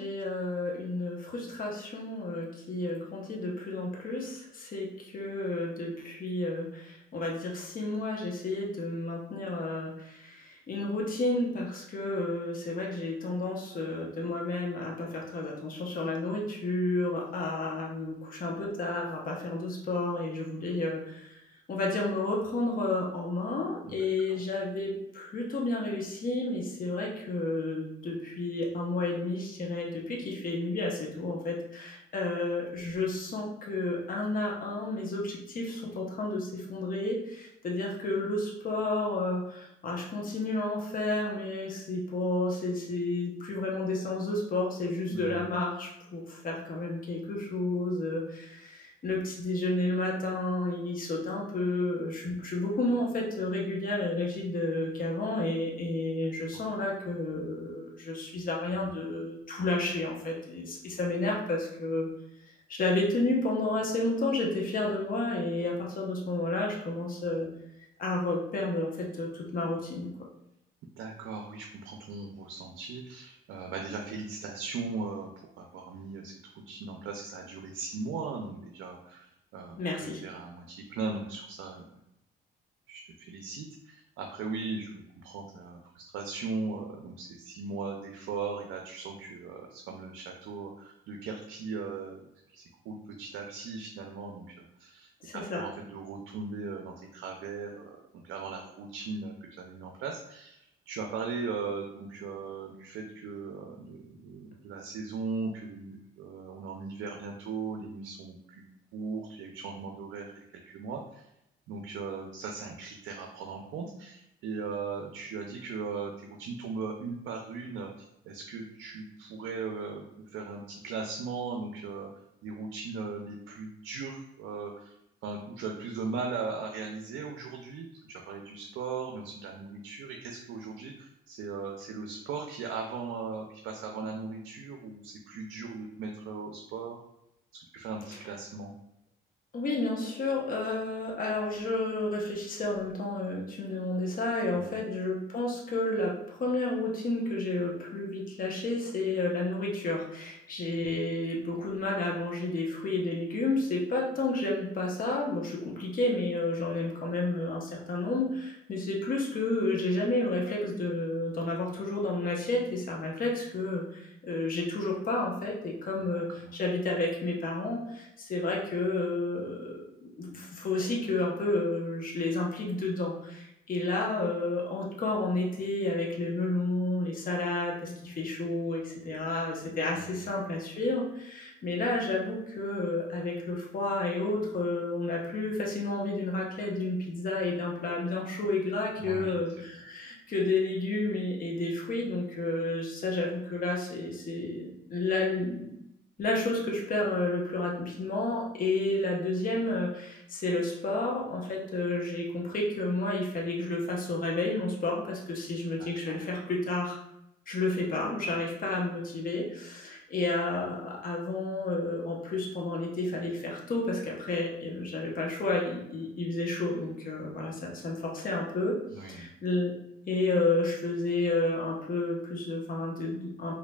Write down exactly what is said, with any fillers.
J'ai, heu, une frustration, heu, qui, heu, grandit de plus en plus. C'est que, heu, depuis, heu, on va dire six mois, j'ai essayé de maintenir, heu, une routine parce que, heu, c'est vrai que j'ai tendance, heu, de moi-même à pas faire très attention sur la nourriture, à me coucher un peu tard, à pas faire de sport et je voulais, heu, on va dire me reprendre, heu, en main et D'accord. j'avais plutôt bien réussi. Mais c'est vrai que depuis un mois et demi, je dirais, depuis qu'il fait nuit assez tôt en fait, heu, je sens qu'un à un, mes objectifs sont en train de s'effondrer. C'est-à-dire que le sport, heu, bah, je continue à en faire, mais c'est pas c'est c'est plus vraiment des séances de sport, c'est juste de la Mmh. marche pour faire quand même quelque chose, heu. Le petit déjeuner le matin, il saute un peu. Je suis je suis beaucoup moins en fait, heu, régulière et rigide, heu, qu'avant et et je sens là que je suis à rien de tout lâcher en fait et ç et ça m'énerve parce que je l'avais tenu pendant assez longtemps, j'étais fière de moi et à partir de ce moment-là, je commence, heu, à reperdre en fait, heu, toute ma routine, quoi. D'accord, oui, je comprends ton ressenti. Heu, bah, déjà félicitations, heu, pour avoir mis, heu, cette routine en place et ça a duré six mois, hein, donc déjà, heu, que le Merci. verre est à moitié plein, donc sur ça, heu, je te félicite. Après oui, je comprends ta frustration, heu, donc c'est six mois d'efforts et là tu sens que, heu, c'est comme le château de cartes qui, heu, qui s'écroule petit à petit finalement, donc heu, tu C'est as peur ça. en fait de retomber, heu, dans tes travers, heu, donc avant la routine, heu, que tu avais mis en place. Tu as parlé, heu, donc heu, du fait que, heu, de de la saison, que les nu heu, on est en hiver bientôt, les nuits sont plus courtes, il y a eu le changement d'horaire il y a quelques mois. Donc heu, ça, c'est un critère à prendre en compte et heu, tu as dit que, heu, tes routines tombent, heu, une par une. Est-ce que tu pourrais, heu, me faire un petit classement, donc heu, des routines, heu, les plus dures, heu, enfin, où tu as le plus de mal à à réaliser aujourd'hui? Parce que tu as parlé du sport, mais aussi de la nourriture et qu'est-ce qu'aujourd'hui, c'est, heu, c'est le sport qui est avant, heu, qui passe avant la nourriture ou c'est plus dur de te mettre, heu, au sport? Est-ce que tu peux faire un petit classement? Oui, bien sûr. Heu, alors je réfléchissais en même temps, heu, que tu me demandais ça et en Mmh. fait, je pense que la première routine que j'ai le plus vite lâchée, c'est, heu, la nourriture. J'ai beaucoup de mal à manger des fruits et des légumes. C'est pas tant que j'aime pas ça, bon, je suis compliquée, mais heu, j'en aime quand même, heu, un certain nombre. Mais c'est plus que, heu, j'ai jamais eu le réflexe de d'en avoir toujours dans mon assiette et c'est un réflexe que, heu, j'ai toujours pas, en fait et comme, heu, D'accord. j'habite avec mes parents, c'est vrai que, heu, f faut aussi qu'un peu, heu, je les implique dedans et là, heu, encore en été avec les melons, les salades parce qu'il fait chaud et cetera, c'était assez Mmh. simple à suivre. Mais là, j'avoue que, heu, avec le froid et autres, heu, on a plus facilement envie d'une raclette, d'une pizza et d'un plat bien chaud et gras que, Oui, heu, c'est vrai. que des légumes et et des fruits donc heu, ça, j'avoue que là, c'est c'est la l la chose que je perds, heu, le plus rapidement et la deuxième, heu, c'est le sport. En fait, heu, j'ai compris que moi, il fallait que je le fasse au réveil, mon sport, parce que si je me dis que je vais le D'accord. faire plus tard, je le fais pas, j'arrive pas à me motiver et heu, avant, heu, en plus pendant l'été, il fallait le faire tôt parce qu'après, heu, j'avais pas le choix, il il il faisait chaud donc heu, voilà, ça ça me forçait un peu. Oui. L et heu, je faisais, heu, un peu plus, heu, enfin de de un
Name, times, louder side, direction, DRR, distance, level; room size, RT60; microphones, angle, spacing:
voice 1, 0.0-21.4 21.7-62.1 62.7-67.5 68.0-70.1 79.8-80.2 95.2-95.6 139.5-166.3 166.5-195.7 196.2-207.0 207.5-219.7 220.1-223.5, left 2 dB, 45° left, -1 dB, 0.9 m, -31 dB
voice 2, 45.1-45.5 56.5-56.6 71.0-75.3 75.6-81.8 82.9-111.2 111.7-117.9 118.2-122.1 122.4-124.9 125.2-137.0 137.5-138.7 144.5-144.8 166.0-166.5 179.6-180.3 189.0-189.6 205.8-206.2 218.9-219.3, right 4 dB, 80° right, 2 dB, 0.5 m, -38 dB
4.1 x 2.7 x 2.3 m, 0.82 s
cardioid pair, 90°, 20 cm